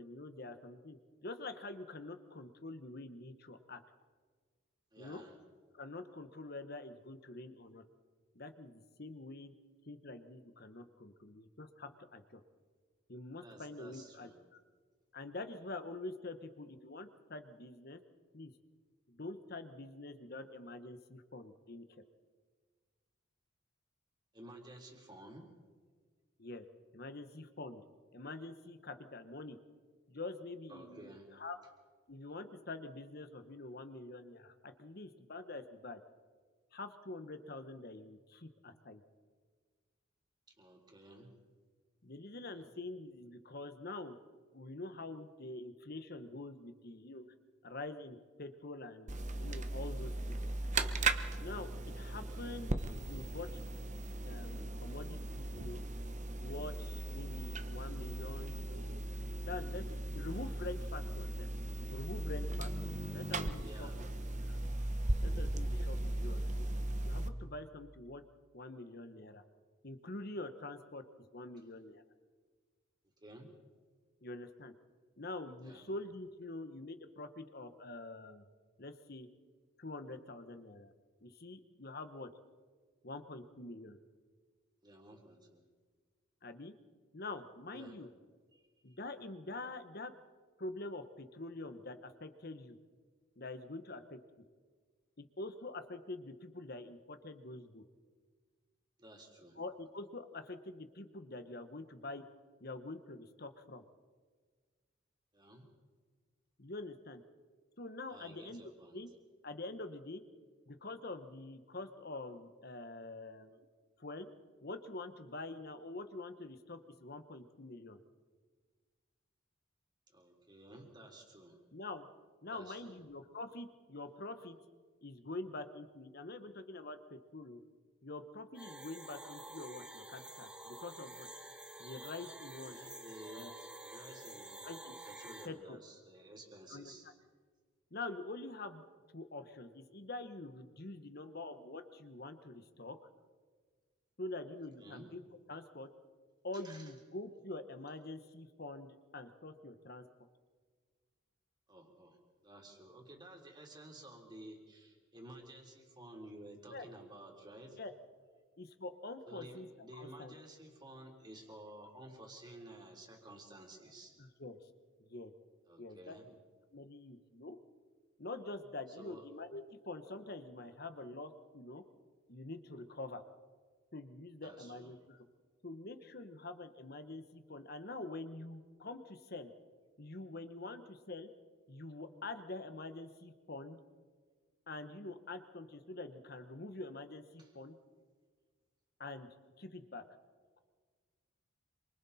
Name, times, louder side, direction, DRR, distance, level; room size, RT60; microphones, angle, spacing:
voice 1, 0.0-3.8 5.0-5.2 5.7-7.8 8.3-9.5 9.9-12.4 13.1-14.6 15.1-18.0 18.3-18.5 19.1-21.9 26.4-26.6 26.9-27.9 28.1-29.6 30.1-31.6 32.1-36.0 36.7-39.0 42.0-44.2 44.5-47.2 47.6-50.4 51.4-53.5 54.3-55.8 56.4-59.0 59.4-61.5 61.9-62.7 63.1-64.0 64.5-64.6 65.2-66.7 67.0-68.2 68.5-69.4 69.8-71.0 71.3-72.0 74.2-74.7 75.2-78.4 78.8-79.3 79.8-80.9 81.2-82.3 83.0-84.0 86.4-86.7 87.1-88.1 88.8-90.1 90.6-92.8 93.4-94.2 95.2-97.8 99.6-102.2 102.6-103.8 106.6-107.2 107.8-109.1 109.4-110.2 110.7-113.7 114.0-114.3 114.6-118.0 121.7-122.1 122.4-124.6 125.0-127.6 128.0-131.3 131.8-132.9 133.2-133.5 134.6-134.9 135.4-135.8 136.7-136.9 137.9-138.8 139.1-143.0 144.2-145.2 145.5-145.9 146.4-150.0 156.7-156.9 157.8-157.9 158.6-159.7 160.0-160.3 164.2-164.6 165.0-165.3 165.8-166.2 166.7-167.6 168.2-171.8 172.3-173.2 173.9-175.2 175.6-179.5 180.0-181.3 181.7-183.8 184.7-187.8 189.0-189.3 189.6-190.0, left 2 dB, 50° left, 9 dB, 1.3 m, -46 dB
voice 2, 4.9-5.4 13.4-14.4 24.3-25.4 30.7-31.3 40.6-41.3 42.5-42.7 52.3-52.5 63.6-64.1 73.2-73.5 75.6-75.9 84.8-85.6 87.7-88.0 88.5-88.6 99.0-99.6 105.3-105.7 108.1-109.0 120.1-121.6 122.5-123.0 132.7-134.7 135.1-137.0 144.8-145.1 146.5-146.9 151.7-157.8 159.3-164.1 165.7-166.2 169.0-169.2 174.4-174.9 187.4-187.5, right 1 dB, 20° right, 1 dB, 3.8 m, -53 dB
sound 1, 49.1-67.3, right 2 dB, 40° right, 1.0 m, -38 dB
sound 2, 128.5-135.5, right 1 dB, 5° right, 1.7 m, -50 dB
27.5 x 24.5 x 4.3 m, 1.5 s
head